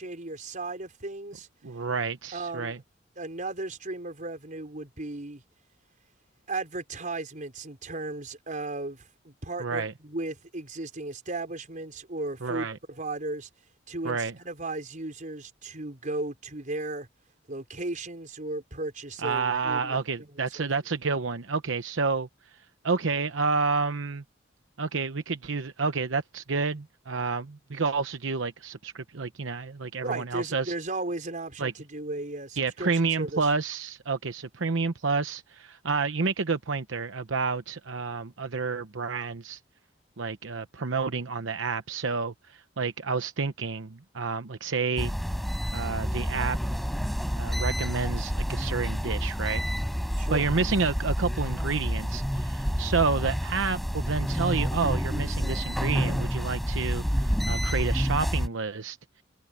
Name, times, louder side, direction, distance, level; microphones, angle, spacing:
voice 1, 0.0-1.5 2.3-2.7 3.2-5.4 6.5-13.5 13.9-17.1 17.5-20.0 20.6-20.7 30.0-33.4 50.2-50.4, right 2 dB, 45° right, 5.0 m, -35 dB
voice 2, 1.6-2.8 9.6-9.9 12.4-12.8 14.0-14.3 19.2-22.6 22.8-24.2 24.8-30.7 31.6-31.7 32.6-39.6 40.2-45.1 45.7-46.6 47.4-49.6 50.3-59.0, right 4 dB, 85° right, 0.9 m, -29 dB
sound 1, 45.0-58.5, equal, ahead, 6.0 m, -29 dB
head